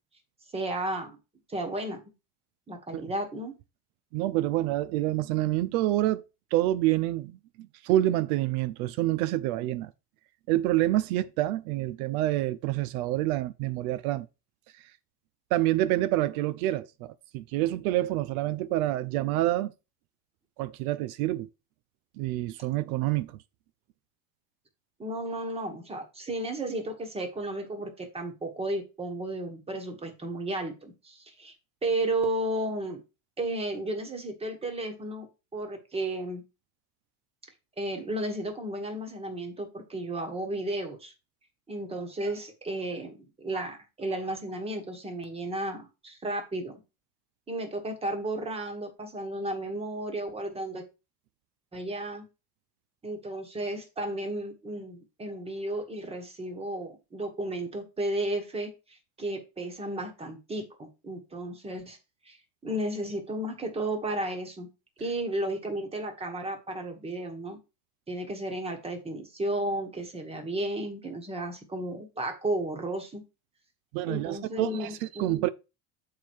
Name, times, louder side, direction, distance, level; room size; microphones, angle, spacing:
voice 1, 0.5-1.2 1.5-2.0 2.7-3.5 25.0-31.5 31.8-33.0 33.4-36.4 37.8-41.1 41.7-46.8 47.5-50.8 51.7-52.2 53.0-62.0 62.2-62.4 62.6-64.7 65.0-67.6 68.1-73.2 74.0-75.4, right 1 dB, 15° right, 1.5 m, -33 dB
voice 2, 4.1-6.2 6.5-7.4 7.8-9.9 10.5-14.3 15.5-19.7 20.6-21.5 22.2-23.3 73.9-74.9 75.2-75.5, right 15 dB, 90° right, 0.6 m, -27 dB
7.3 x 4.8 x 4.5 m
cardioid pair, 150°, 42 cm